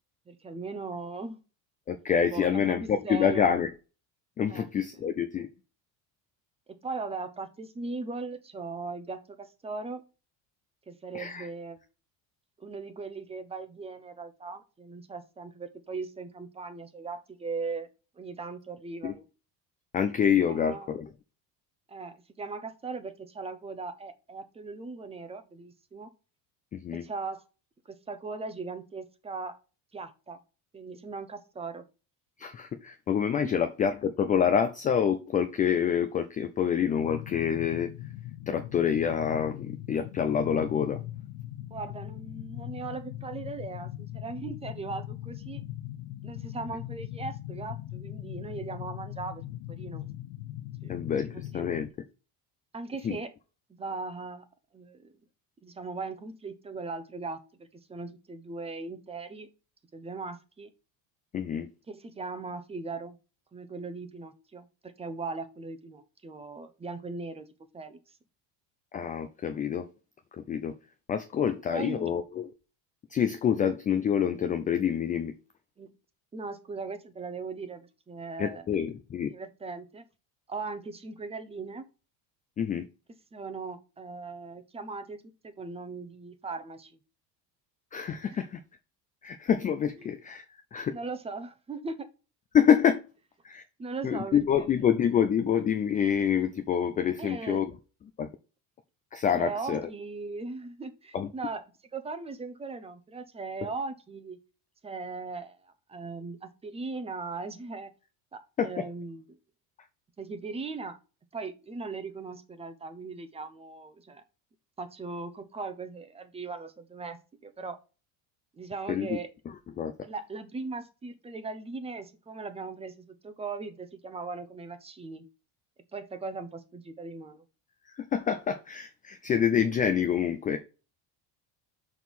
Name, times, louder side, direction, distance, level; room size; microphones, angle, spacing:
voice 1, 0.3-1.4 2.3-3.5 4.5-4.7 5.0-5.1 6.7-10.0 10.9-11.8 12.6-17.9 18.2-19.2 20.5-21.0 21.9-26.1 26.9-27.4 27.9-29.6 29.9-30.4 30.7-31.8 33.4-33.6 41.7-45.6 46.2-49.4 49.7-50.0 50.8-51.0 51.3-51.7 52.7-53.3 53.7-54.4 54.7-55.1 55.6-59.5 59.9-60.7 61.9-63.2 63.5-67.5 67.7-68.0 71.7-72.1 75.8-75.9 76.3-78.7 79.2-80.0 80.5-81.8 83.3-87.0 88.3-88.4 90.0-90.1 90.9-92.1 93.8-94.7 97.2-97.7 99.3-101.6 101.9-104.4 104.8-107.9 108.3-109.3 110.2-111.0 111.3-114.2 114.8-117.8 118.6-119.3 120.0-125.2 125.9-127.4, right 4 dB, 15° right, 0.8 m, -39 dB
voice 2, 1.9-3.7 4.4-5.5 11.1-11.5 19.0-19.1 19.9-21.1 26.7-27.1 32.4-37.9 38.5-41.0 50.9-51.9 53.0-53.2 61.3-61.7 68.9-69.9 70.4-70.7 71.1-72.5 73.1-75.3 78.4-79.3 82.6-82.9 87.9-88.6 89.2-90.4 90.7-91.0 92.5-93.0 93.4-93.6 94.0-97.7 98.2-98.3 99.1-99.9 101.1-101.3 108.6-108.9 118.9-119.2 119.8-119.9 128.0-130.6, left 8 dB, 20° left, 0.3 m, -27 dB
sound 1, 37.0-51.9, left 14 dB, 75° left, 0.7 m, -40 dB
6.2 x 4.6 x 5.4 m
cardioid pair, 160°, 42 cm